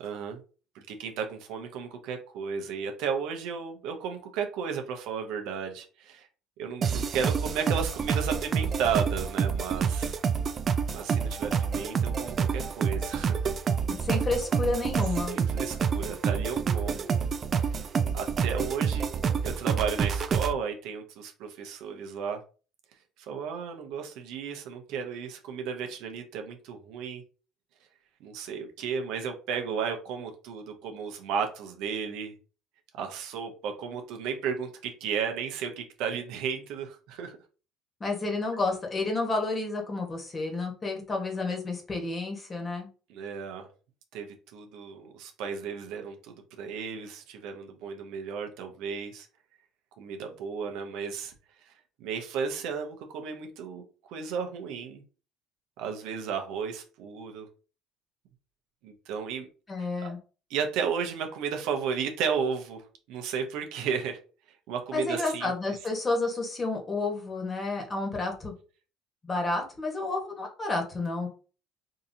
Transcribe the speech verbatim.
Aham. Porque quem tá com fome come qualquer coisa, e até hoje eu eu como qualquer coisa pra falar a verdade. Eu não quero comer aquelas comidas apimentadas, né, mas mas se não tiver pimenta eu como qualquer coisa. Sem frescura nenhuma. Sem frescura, tá ali eu como. Até hoje eu trabalho na escola e tem outros professores lá, falam: "Ah, não gosto disso, não quero isso, comida vietnamita é muito ruim", não sei o quê, mas eu pego lá, eu como tudo, como os matos dele, a sopa, como tudo, nem pergunto o que que é, nem sei o que que tá ali dentro. Mas ele não gosta, ele não valoriza como você, ele não teve talvez a mesma experiência, né. É, teve tudo, os pais deles deram tudo pra eles, tiveram do bom e do melhor talvez, comida boa, né, mas minha infância é uma que eu comi muito coisa ruim, às vezes arroz puro. Então e É. e até hoje minha comida favorita é ovo, não sei por quê, uma Mas é comida engraçado, né, as simples. pessoas associam ovo, né, a um prato barato, mas o ovo não é barato não.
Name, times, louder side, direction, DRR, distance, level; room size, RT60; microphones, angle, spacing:
voice 1, 0.0-0.4 0.7-6.3 6.6-10.2 10.9-13.4 15.3-17.1 17.6-17.7 18.1-19.1 19.4-22.4 23.2-27.2 28.2-32.3 32.9-37.4 43.1-43.7 44.1-49.3 50.0-51.3 51.6-51.7 52.0-53.8 54.1-55.0 55.8-57.5 58.8-59.5 59.8-60.1 60.5-64.2 64.7-65.5, right 6 dB, 75° right, 4 dB, 0.8 m, -34 dB
sound 1, 6.8-20.5, right 6 dB, 35° right, 0.3 m, -28 dB
voice 2, 13.9-15.4 38.0-42.9 59.7-60.2 64.9-68.5 69.2-71.3, left 3 dB, 25° left, 2 dB, 1.2 m, -30 dB
3.7 x 2.8 x 2.7 m, 0.36 s
cardioid pair, 110°, 0 cm